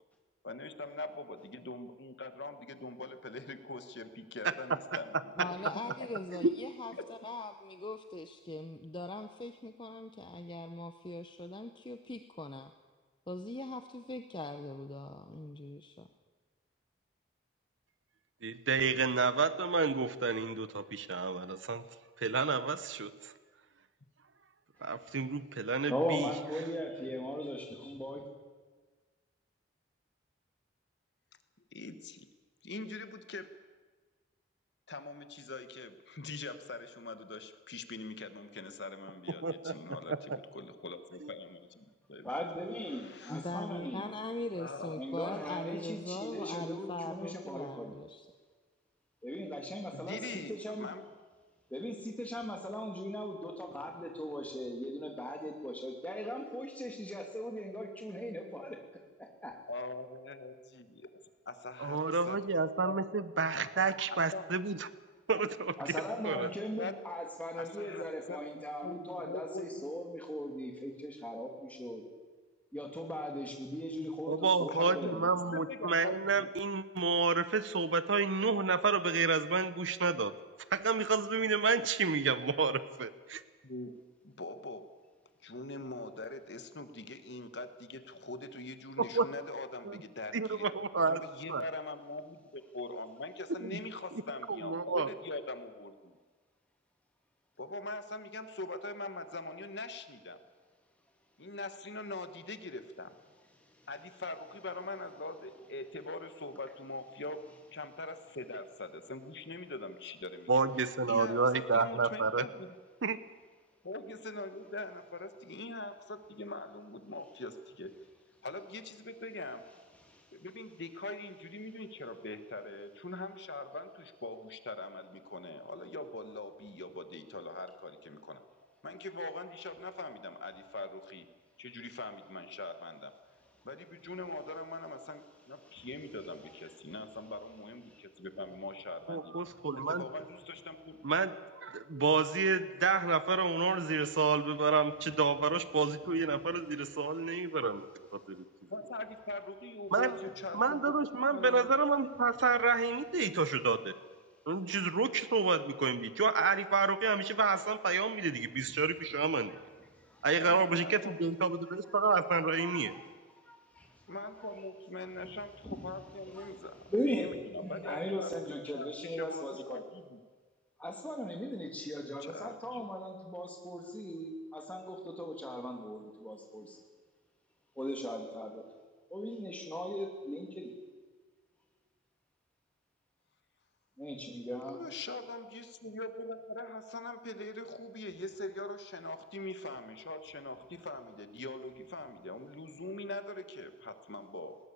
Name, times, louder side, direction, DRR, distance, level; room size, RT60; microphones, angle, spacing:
voice 1, 0.4-5.6 6.9-7.0 31.7-32.3 32.6-33.5 34.9-42.3 42.8-43.5 44.5-45.1 49.9-51.0 59.7-62.4 62.8-63.0 63.5-64.4 66.1-67.0 67.6-68.4 68.8-69.9 74.7-76.5 83.6-83.9 84.2-84.8 85.4-96.2 97.6-100.4 101.4-103.1 103.9-107.4 107.7-110.6 111.1-112.7 113.8-117.9 118.4-119.6 120.3-128.4 128.8-131.3 131.6-133.1 133.6-139.3 139.7-141.0 148.7-151.7 160.4-161.2 164.1-168.4 168.7-170.2 172.2-172.8 184.7-194.6, left 2 dB, 65° left, 11 dB, 1.3 m, -43 dB
voice 2, 5.4-12.7 13.3-16.1 43.3-48.3, left 2 dB, 25° left, 8 dB, 0.7 m, -41 dB
voice 3, 18.4-21.8 22.2-23.3 24.8-26.3 39.4-39.7 40.1-40.2 41.2-41.3 61.8-64.9 65.3-66.0 66.2-66.5 74.3-80.3 80.7-83.4 89.1-89.3 89.8-90.0 90.3-91.2 91.5-91.6 93.6-93.8 94.1-94.2 94.5-95.1 110.5-112.4 113.0-113.2 139.1-140.0 141.0-147.9 148.1-148.4 149.9-150.2 150.5-153.9 154.5-159.6 160.2-162.9, right 4 dB, 85° right, 15 dB, 1.0 m, -30 dB
voice 4, 25.9-28.2 42.2-44.1 45.0-48.0 49.2-50.9 51.7-58.8 59.2-59.5 65.8-72.0 72.7-75.2 120.1-120.2 137.9-138.0 160.1-160.2 162.6-163.0 163.5-164.2 165.6-165.8 166.3-166.6 166.9-169.8 170.8-176.8 177.8-178.6 179.1-180.7 184.0-184.8, equal, 10° left, 2 dB, 2.9 m, -39 dB
20.0 x 18.0 x 8.5 m, 1.4 s
head